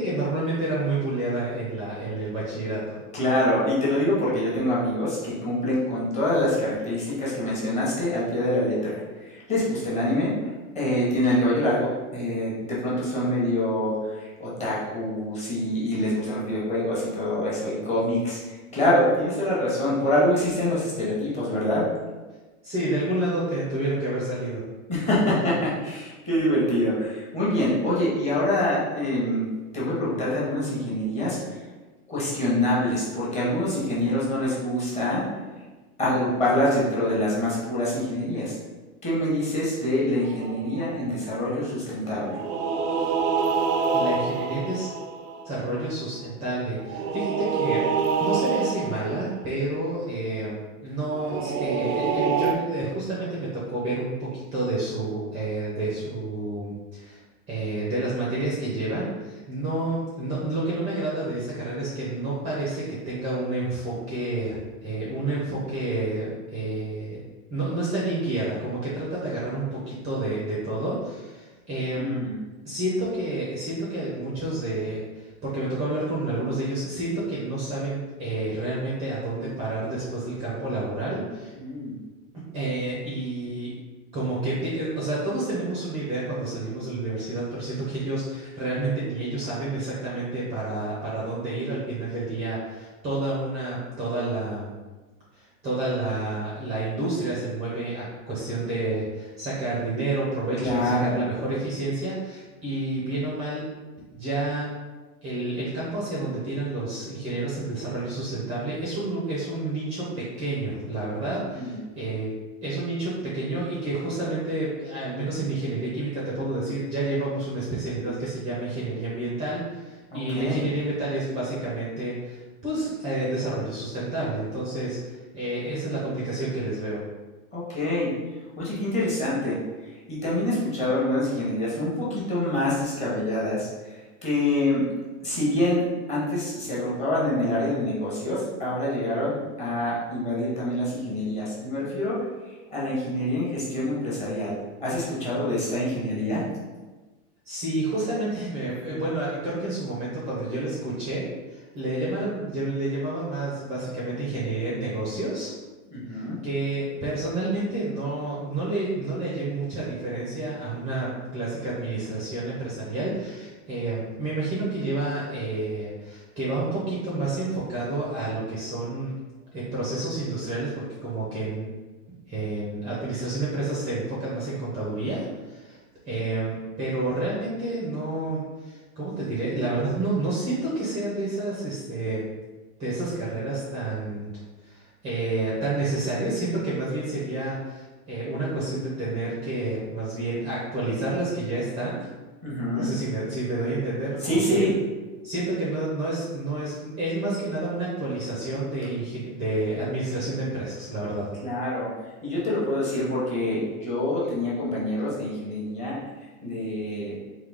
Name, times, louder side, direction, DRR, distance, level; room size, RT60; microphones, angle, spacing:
voice 1, 0.0-3.0 22.6-24.6 43.9-44.9 45.4-47.9 48.2-57.2 57.5-64.6 64.8-67.2 67.5-72.2 72.6-81.5 82.3-83.8 84.1-94.8 95.3-103.7 104.1-104.7 105.2-112.3 112.6-127.0 147.5-155.5 156.1-169.1 169.5-171.7 172.3-175.8 176.1-182.3 182.8-184.3 184.6-192.1 192.7-194.6 195.2-201.3, right 2 dB, 15° right, -6 dB, 0.6 m, -29 dB
voice 2, 3.1-21.9 24.9-29.5 29.7-31.4 32.1-35.3 36.0-38.6 39.0-42.4 72.0-72.3 81.6-82.0 100.6-101.2 111.4-111.8 120.1-120.6 127.5-128.1 128.6-134.9 135.2-142.2 142.7-146.4 155.9-156.4 192.4-192.9 194.2-194.7 201.4-201.9 202.2-206.0 206.4-207.1, left 1 dB, 15° left, -7 dB, 0.9 m, -26 dB
sound 1, 40.2-41.1 42.3-45.8 46.8-49.3 51.2-52.5, right 5 dB, 85° right, 0.6 m, -26 dB
3.9 x 2.8 x 3.4 m, 1.2 s
supercardioid pair, 155°, 44 cm